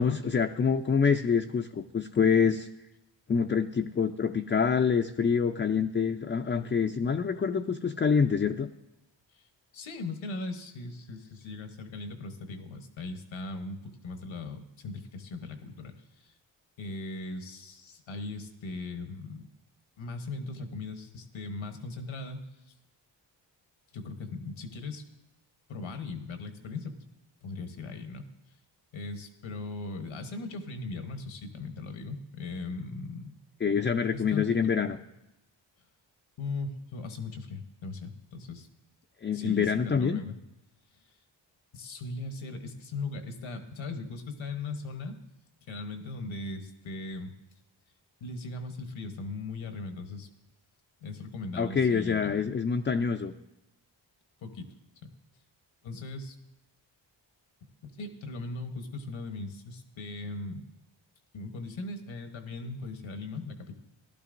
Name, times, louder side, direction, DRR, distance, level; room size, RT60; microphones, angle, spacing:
voice 1, 0.0-2.7 3.3-8.7 33.6-35.0 39.2-40.2 51.6-53.3, left 6 dB, 25° left, 5 dB, 0.4 m, -26 dB
voice 2, 9.7-16.3 16.8-19.5 20.0-22.7 23.9-25.0 25.7-27.0 27.4-28.3 28.9-33.4 33.7-34.8 36.4-38.7 39.3-40.4 41.7-45.2 45.7-47.3 48.2-50.3 51.0-52.5 54.4-54.7 55.0-55.1 55.8-56.4 57.8-60.6 61.3-63.8, left 3 dB, 85° left, 7 dB, 1.1 m, -39 dB
14.0 x 11.5 x 2.6 m, 0.91 s
cardioid pair, 50°, 46 cm